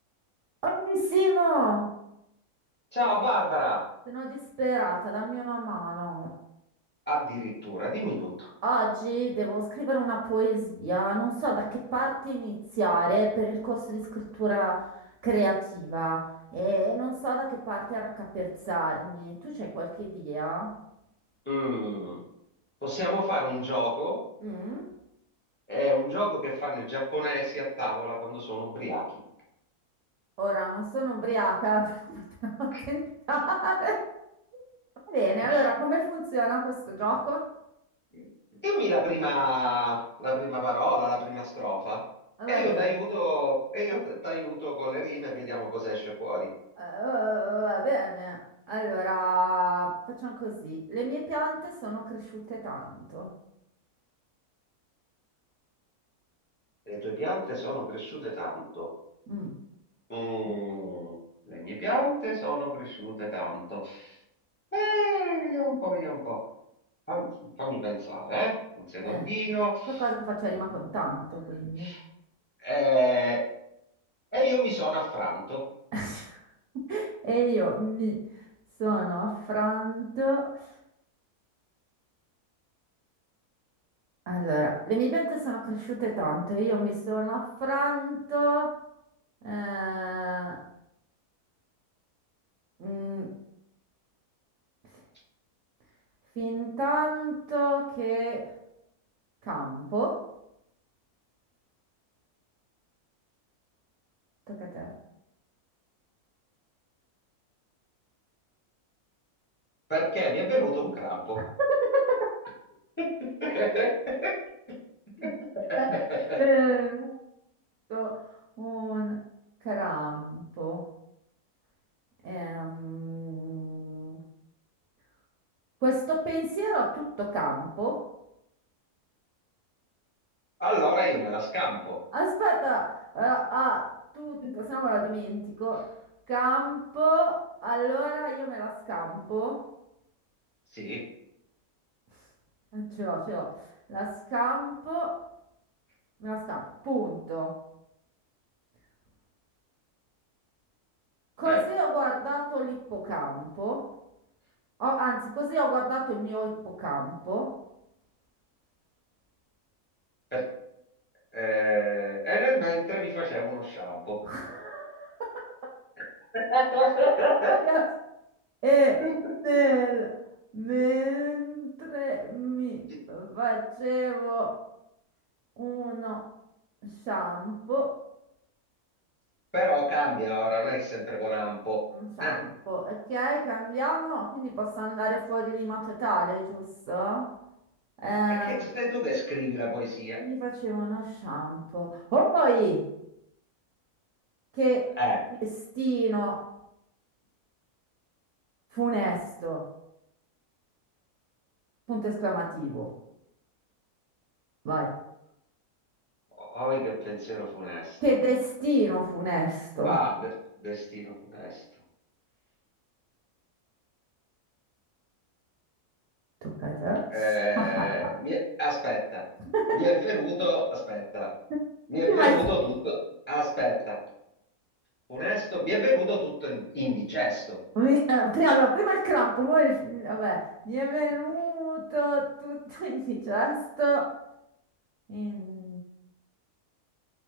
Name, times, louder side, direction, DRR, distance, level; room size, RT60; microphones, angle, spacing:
voice 1, 0.6-1.9 4.1-6.3 8.6-20.7 24.4-24.8 30.4-33.0 33.3-34.0 34.5-34.6 35.1-37.4 42.4-42.9 46.8-48.4 48.7-49.9 50.2-53.3 59.3-59.5 69.0-69.3 70.0-71.9 75.9-76.4 76.9-78.2 78.8-80.5 84.3-88.7 89.4-90.6 92.8-93.3 96.4-98.4 99.4-100.2 104.5-104.9 111.9-112.0 115.8-115.9 116.4-117.2 117.9-118.1 118.6-119.1 119.6-120.8 122.2-124.2 125.8-128.0 132.1-133.9 134.1-135.8 136.3-137.4 137.6-139.6 142.7-143.5 143.9-145.1 146.2-147.5 151.4-153.8 154.8-156.5 156.8-157.5 164.2-165.1 167.6-167.8 168.6-169.0 169.4-170.1 170.5-172.8 173.1-174.5 175.6-176.2 176.8-177.9 181.9-187.3 188.0-188.6 190.2-192.8 194.5-194.8 195.7-196.4 198.7-199.6 201.9-202.9 204.6-205.0 208.0-210.0 216.4-217.0 217.6-217.9 219.5-219.8 221.5-221.6 222.0-222.3 222.6-222.7 227.8-234.1 235.1-235.8, right 2 dB, 70° right, -1 dB, 0.8 m, -28 dB
voice 2, 2.9-3.8 7.1-8.5 21.5-22.2 22.8-24.2 25.7-29.0 32.7-32.8 35.5-35.6 38.1-38.2 38.6-42.0 42.5-46.5 56.9-58.9 60.1-61.1 61.5-64.1 64.7-66.4 67.1-67.3 67.6-68.5 68.9-70.0 71.2-71.4 71.8-72.0 72.6-73.4 74.3-75.6 109.9-111.4 113.0-114.3 115.2-115.3 115.7-116.0 116.3-116.4 130.6-131.9 134.4-134.5 140.7-141.0 151.5-151.6 160.3-160.4 161.3-164.2 166.3-167.6 169.0-169.6 179.5-181.8 182.2-182.4 188.4-190.2 195.0-195.2 206.4-208.0 209.8-210.3 210.6-211.6 217.1-219.2 219.7-221.3 221.9-223.0 223.3-224.0 225.1-227.6, equal, 10° left, -7 dB, 0.5 m, -28 dB
3.2 x 2.0 x 2.8 m, 0.79 s
omnidirectional pair, 1.6 m